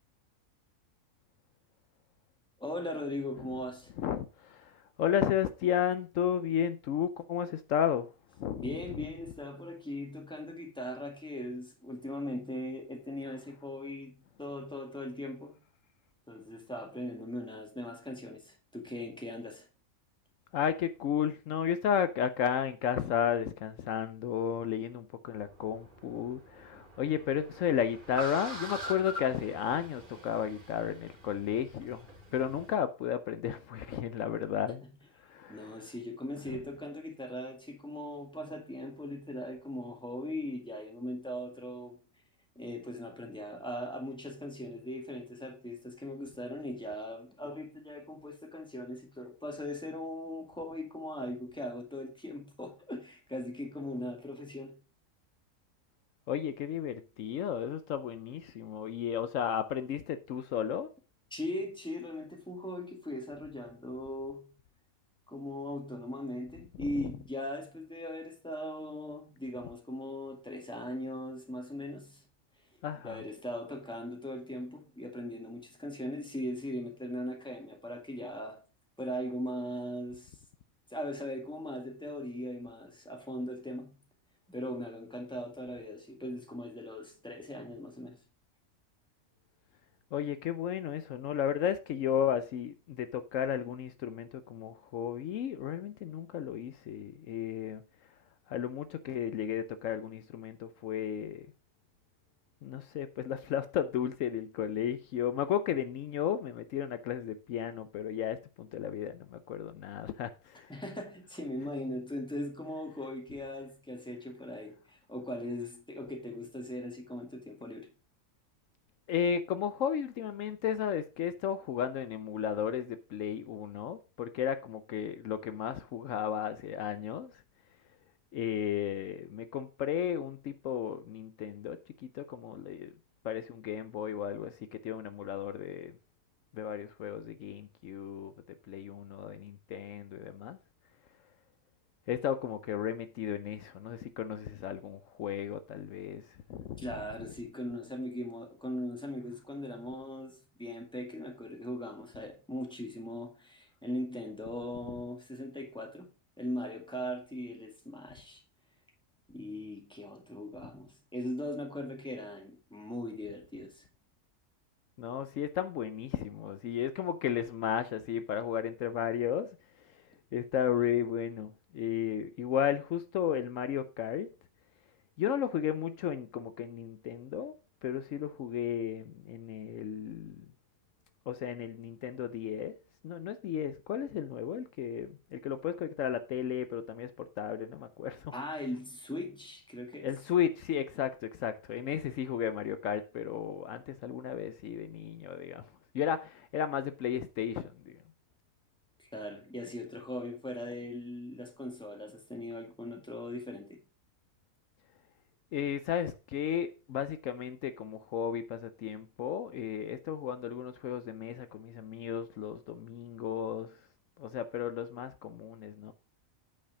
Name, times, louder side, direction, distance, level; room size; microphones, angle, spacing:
voice 1, 2.6-3.9 8.6-15.6 16.3-19.7 35.5-42.0 42.6-54.8 61.3-64.5 65.3-72.2 73.0-78.6 79.0-80.4 80.9-83.9 84.5-88.2 110.7-117.9 146.8-156.1 156.4-158.4 159.3-163.9 188.3-190.1 199.0-203.8, left 1 dB, 5° left, 1.8 m, -39 dB
voice 2, 4.0-8.1 8.4-8.7 20.5-34.8 35.2-35.8 56.3-60.9 72.8-73.2 90.1-97.8 98.5-101.5 102.6-110.7 119.1-127.4 128.3-132.9 133.2-135.9 136.5-138.3 138.7-140.6 142.1-146.8 165.0-169.5 169.9-170.0 170.3-174.3 175.2-177.5 177.8-180.5 181.3-182.8 183.0-188.3 190.0-195.7 195.9-198.0 205.5-213.8 214.2-215.9, left 9 dB, 75° left, 0.9 m, -33 dB
Car, 25.4-32.7, right 1 dB, 35° right, 2.7 m, -45 dB
8.6 x 5.5 x 4.9 m
omnidirectional pair, 1.4 m